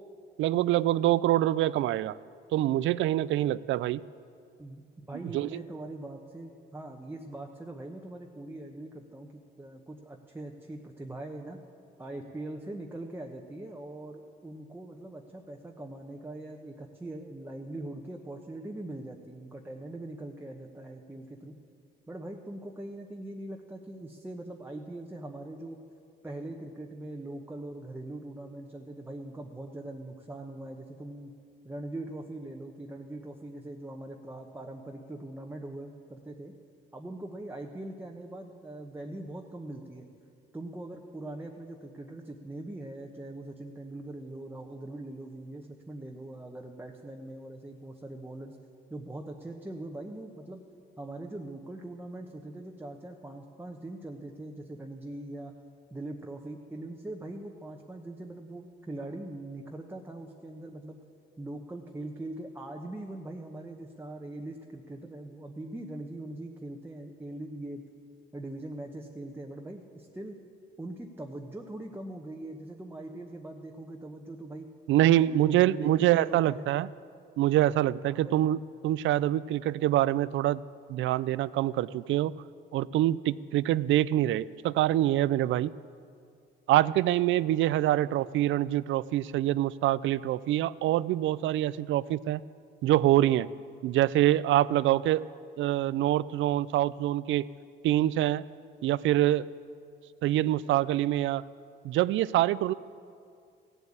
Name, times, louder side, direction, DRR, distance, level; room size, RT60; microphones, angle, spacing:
voice 1, 0.4-2.1 2.5-4.0 5.3-5.5 74.9-76.9 77.4-80.6 80.9-82.3 82.7-85.7 86.7-92.4 92.8-93.5 93.8-95.3 95.6-97.5 97.8-98.5 98.8-99.5 100.2-101.4 101.8-102.7, right 13 dB, 75° right, 19 dB, 0.4 m, -25 dB
voice 2, 4.6-11.6 12.0-21.5 22.1-25.8 26.2-31.3 31.6-36.5 36.9-40.0 40.5-48.6 48.9-50.6 51.0-55.5 55.9-61.0 61.4-67.8 68.3-70.4 70.8-74.7 75.1-76.7 78.1-78.4, right 1 dB, 10° right, 1 dB, 1.0 m, -41 dB
15.5 x 8.0 x 8.7 m, 2.3 s
cardioid pair, 90°, 20 cm